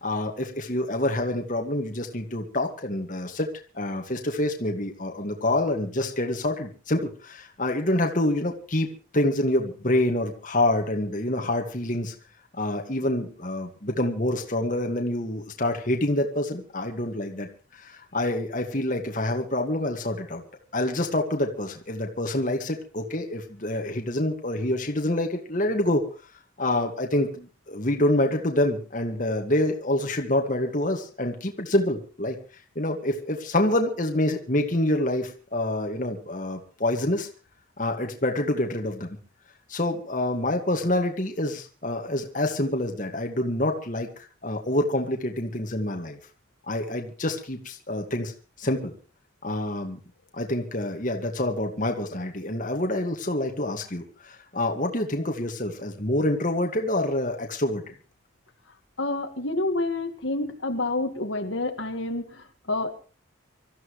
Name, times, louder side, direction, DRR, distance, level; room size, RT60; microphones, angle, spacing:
voice 1, 0.0-8.9 9.1-12.1 12.5-17.5 17.8-20.4 20.7-26.0 26.6-32.4 32.8-37.3 37.8-39.2 39.7-44.1 44.4-46.2 46.7-48.3 48.6-48.9 49.4-50.0 50.3-57.9, left 1 dB, 40° left, 3 dB, 2.0 m, -27 dB
voice 2, 59.0-62.9, left 2 dB, 65° left, 4 dB, 1.9 m, -28 dB
25.0 x 14.0 x 3.3 m, 0.36 s
head